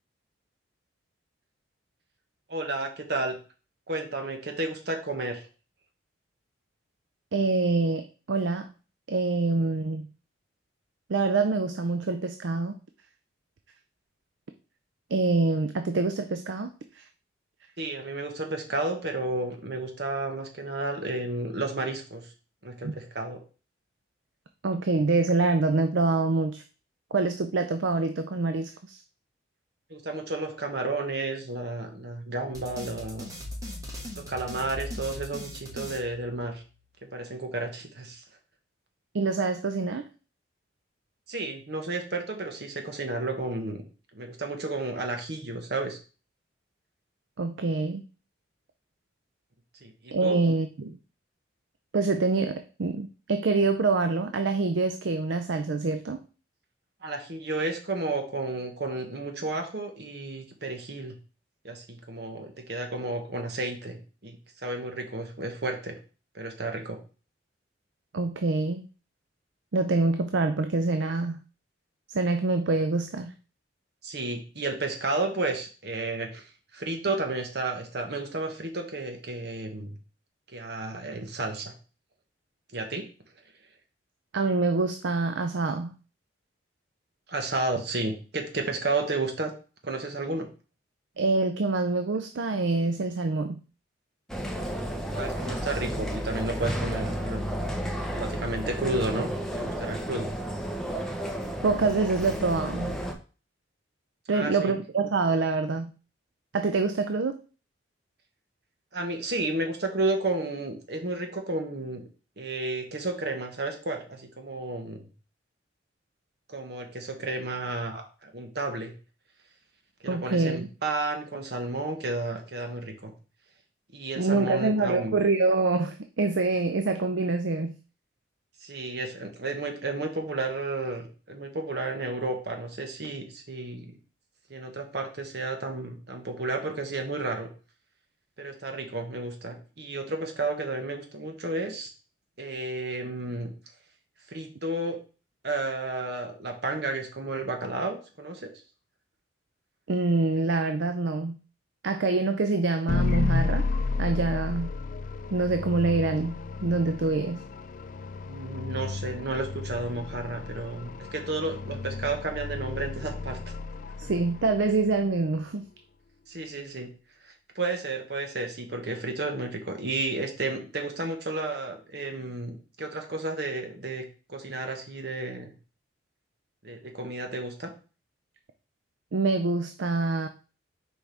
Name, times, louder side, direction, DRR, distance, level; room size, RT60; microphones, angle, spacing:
voice 1, 2.5-3.3 3.9-5.4 17.8-22.3 22.6-23.4 29.9-33.3 34.2-36.6 37.0-38.2 41.3-43.8 44.1-46.0 49.8-50.4 57.0-61.1 61.6-66.0 66.3-67.0 74.0-76.5 76.7-80.0 80.5-81.7 82.7-83.0 87.3-89.5 89.8-90.5 95.1-97.5 97.7-97.9 98.2-99.3 99.6-100.3 104.3-104.7 108.9-112.0 112.4-115.0 116.5-118.9 120.0-123.1 123.9-125.1 128.6-134.0 134.5-137.5 138.4-141.9 142.4-143.5 144.3-145.0 145.4-148.5 158.2-163.5 164.0-164.1 166.3-166.9 167.2-175.5 176.6-177.7, right 2 dB, 60° right, 5 dB, 1.2 m, -32 dB
voice 2, 7.3-8.7 9.1-10.1 11.1-12.8 15.1-16.7 16.9-17.0 22.8-22.9 24.6-26.6 27.1-29.0 39.1-40.0 47.4-48.0 50.1-51.0 51.9-56.2 68.1-68.9 69.7-71.4 72.1-73.3 84.3-85.9 91.2-93.6 101.6-102.9 104.3-105.9 106.5-107.4 120.1-120.7 124.2-127.7 149.9-151.4 151.8-153.6 154.0-154.7 155.3-157.4 164.0-165.7 179.1-180.3, right 3 dB, 80° right, 8 dB, 0.5 m, -26 dB
sound 1, 32.5-36.8, left 1 dB, 20° right, 1.3 m, -40 dB
sound 2, 94.3-103.1, equal, 5° left, 0.8 m, -32 dB
sound 3, 152.9-165.0, left 3 dB, 45° left, 0.4 m, -32 dB
6.1 x 5.0 x 3.4 m, 0.35 s
head